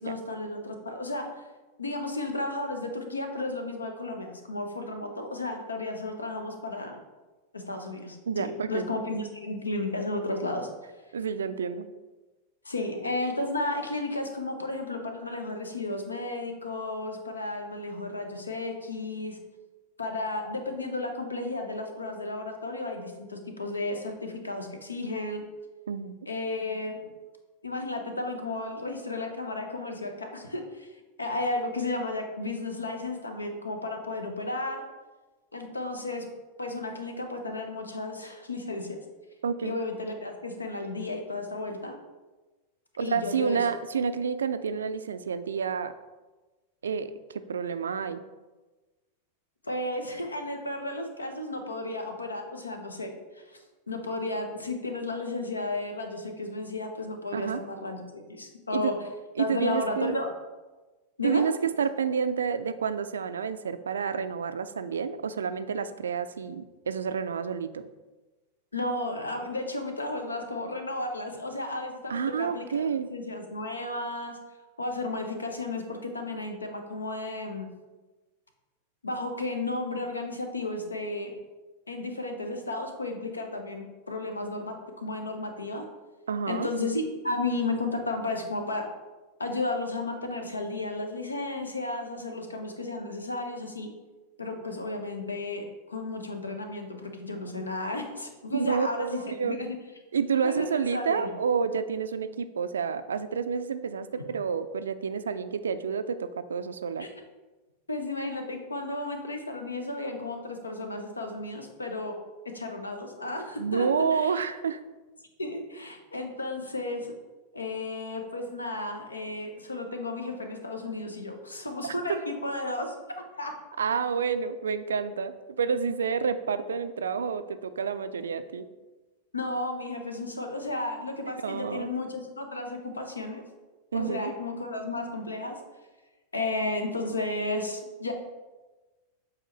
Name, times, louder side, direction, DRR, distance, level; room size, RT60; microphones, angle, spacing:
voice 1, 0.0-1.4 1.8-7.0 7.5-10.7 12.6-19.4 20.0-25.4 26.3-27.0 27.6-30.9 31.2-34.8 35.5-36.3 36.6-39.0 39.6-42.0 43.0-43.7 49.6-53.6 53.9-59.0 59.4-60.3 61.2-61.4 68.7-72.8 73.1-74.4 74.8-77.7 79.0-81.3 81.9-85.8 86.5-88.9 89.4-93.9 94.4-95.6 95.9-99.7 100.4-101.3 107.0-107.1 107.9-112.2 112.4-114.3 115.4-117.1 117.5-123.0 123.4-123.5 129.3-133.4 133.9-135.6 136.3-138.1, left 2 dB, 80° left, 5 dB, 0.8 m, -33 dB
voice 2, 8.3-8.9 11.1-11.9 25.9-26.1 39.4-39.8 43.0-45.9 46.8-48.2 57.3-57.6 58.7-58.9 59.4-60.2 61.2-67.9 72.1-73.1 86.3-86.7 94.7-94.8 98.5-99.6 100.1-107.1 113.6-114.8 121.8-122.2 123.8-128.7 131.4-131.9 133.9-134.3, right 6 dB, 70° right, 12 dB, 0.3 m, -29 dB
7.6 x 4.2 x 3.0 m, 1.2 s
figure-of-eight pair, 90°, 0 cm